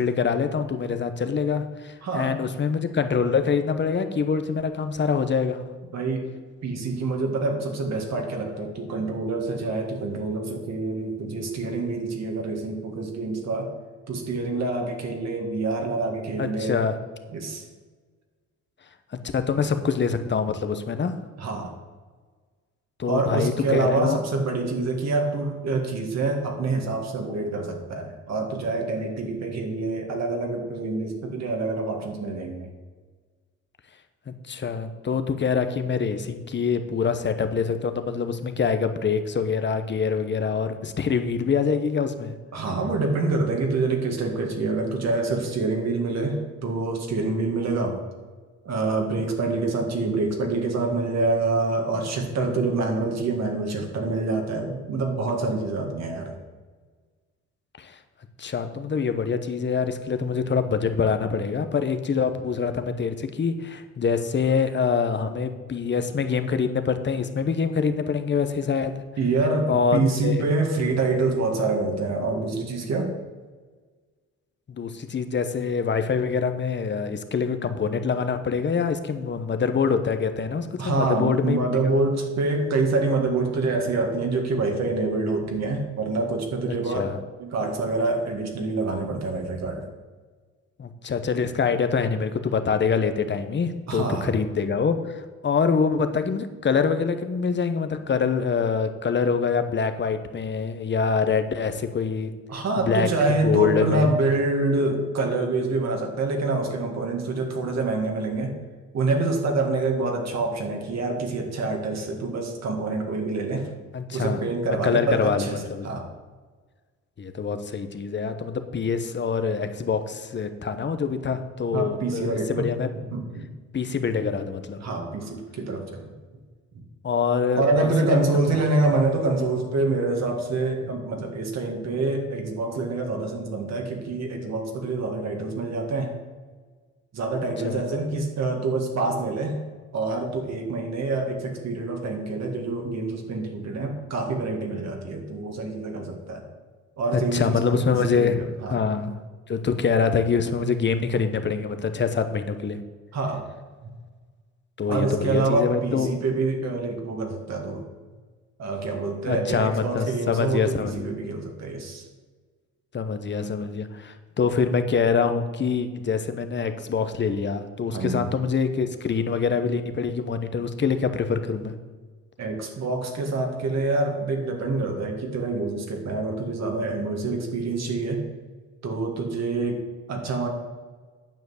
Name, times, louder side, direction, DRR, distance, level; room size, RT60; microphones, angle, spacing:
voice 1, 0.0-5.6 16.4-17.0 19.1-21.1 23.0-24.2 34.3-42.4 57.8-58.0 58.4-68.9 69.7-70.5 74.7-82.0 86.9-87.2 90.8-102.3 102.9-103.1 103.4-104.1 113.9-116.0 117.2-122.9 123.7-124.8 127.0-128.6 137.6-137.8 147.1-148.4 148.7-149.2 149.5-152.8 154.8-156.1 159.2-161.1 162.9-171.7, left 5 dB, 40° left, 9 dB, 1.0 m, -25 dB
voice 2, 2.0-2.4 5.9-6.3 6.6-13.7 14.1-16.8 17.3-17.6 21.4-21.7 23.1-32.7 42.5-48.0 48.6-56.3 69.2-73.2 80.8-89.9 93.9-94.3 102.5-108.5 108.9-113.7 114.1-116.1 121.7-122.7 122.9-123.5 124.8-126.1 127.6-136.2 137.1-139.6 139.9-146.5 147.0-148.8 153.1-153.5 153.8-153.9 154.9-157.8 158.6-162.0 167.9-168.2 172.4-178.2 178.8-180.5, right 3 dB, 60° right, 2 dB, 1.9 m, -26 dB
9.2 x 5.1 x 8.0 m, 1.4 s
cardioid pair, 90°, 30 cm